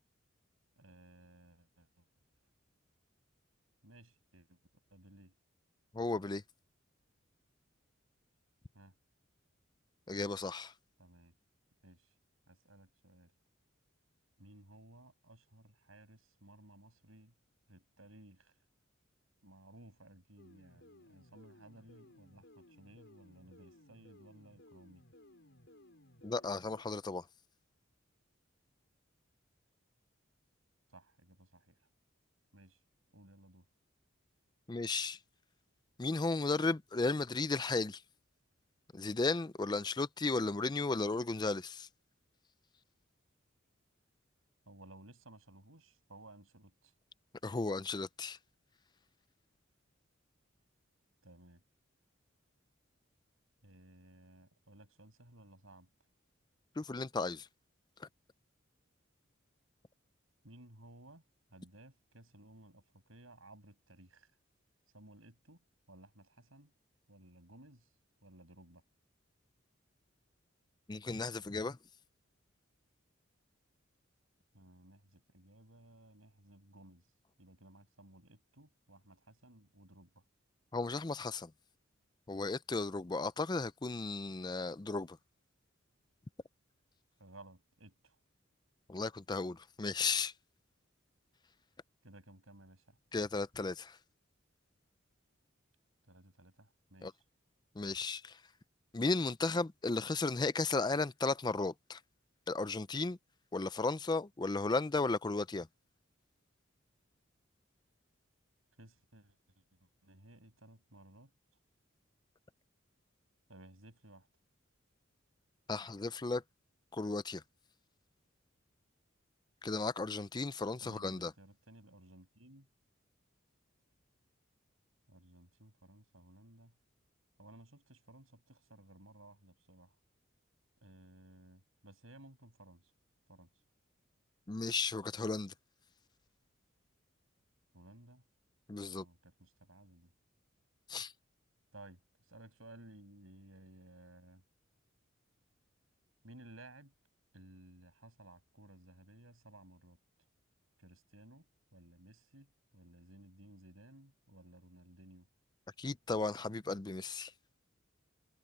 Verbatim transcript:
آه، ماشي يبقى بيليه. هو بيليه. ها. إجابة صح. تمام. ماشي، هسألك سؤال. مين هو أشهر حارس مرمى مصري في التاريخ؟ معروف أكيد يعني، عصام الحضري ولا أحمد شوبير ولا نبيل السيد ولا إكرامي؟ لا، تامر حضري طبعا. صح، إجابة صحيحة. ماشي، قول يلا دور. مش مين هو مدرب ريال مدريد الحالي؟ زيدان ولا انشيلوتي ولا مورينيو ولا راؤول جونزاليس؟ هو لو لسه ما شالوهوش فهو أنشيلوتي. هو انشيلوتي. تمام. إيه، أقول لك سؤال سهل ولا صعب؟ شوف اللي انت عايزه. مين هو هداف كأس الأمم الأفريقية عبر التاريخ؟ صامويل إيتو ولا أحمد حسن ولا جوميز ولا دروجبا؟ ممكن نحذف اجابه. آه، نحذف إجابة، نحذف جوميز. يبقى كده معاك صامويل إيتو وأحمد حسن ودروجبا. هو مش احمد حسن، هو ايتو يا دروجبا، اعتقد هيكون آه، دروجبا. غلط، إيتو. والله كنت هقوله. ماشي. كده كام كام يا باشا؟ كده تلاتة تلاتة. تلاتة تلاتة. ماشي. ماشي. مين المنتخب اللي خسر نهائي كأس العالم ثلاث مرات؟ الأرجنتين ولا فرنسا ولا هولندا ولا كرواتيا؟ خسر نهائي تلات مرات. طب احذف لي واحدة. هحذف لك كرواتيا. كده معاك أرجنتين فرنسا اديني هولندا. الاختيار التاني. الأرجنتين. أرجنتين فرنسا هولندا. هو أنا ما شفتش فرنسا بتخسر غير مرة واحدة بصراحة. أه بس هي ممكن فرنسا. فرنسا. مش هو كانت هولندا. هولندا. بالظبط. اه كانت مستبعدة دي. طيب أسألك سؤال. ي- ي- مين اللاعب اللي حصل على الكرة الذهبية سبع مرات؟ كريستيانو ولا ميسي ولا زين الدين زيدان ولا رونالدينيو؟ أكيد طبعا حبيب قلبي ميسي.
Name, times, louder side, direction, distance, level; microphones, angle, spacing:
voice 1, 0.8-2.1 3.8-4.6 4.9-5.4 8.7-9.0 11.0-11.3 11.8-12.1 12.5-13.3 14.4-17.3 17.7-18.5 19.4-25.0 30.9-31.9 32.5-32.8 33.1-33.7 44.7-46.9 51.2-51.6 53.6-55.9 60.4-61.2 61.5-64.3 64.9-66.7 67.1-67.9 68.2-68.8 74.5-77.1 77.4-80.2 87.2-88.2 92.0-93.0 96.0-97.2 108.8-111.3 113.5-114.3 120.8-122.7 125.1-126.7 127.4-130.0 130.8-132.9 133.3-133.5 137.7-138.2 138.9-140.1 141.7-144.4 146.2-146.9 147.3-150.0 150.8-155.3, right 1 dB, 85° right, 7.4 m, -58 dB
voice 2, 5.9-6.4 10.1-10.7 26.2-27.2 34.7-35.2 36.0-38.0 38.9-41.9 47.4-48.4 56.8-57.5 58.0-58.1 70.9-71.8 80.7-81.5 82.3-85.2 88.9-90.3 93.1-94.0 97.0-97.1 97.8-98.4 98.9-102.0 102.5-103.2 103.5-105.7 115.7-116.4 116.9-117.4 119.6-121.3 134.5-135.5 138.7-139.0 140.9-141.1 155.8-157.3, left 3 dB, 20° left, 0.4 m, -35 dB
sound 1, 20.4-26.8, left 1 dB, 60° left, 6.9 m, -60 dB
head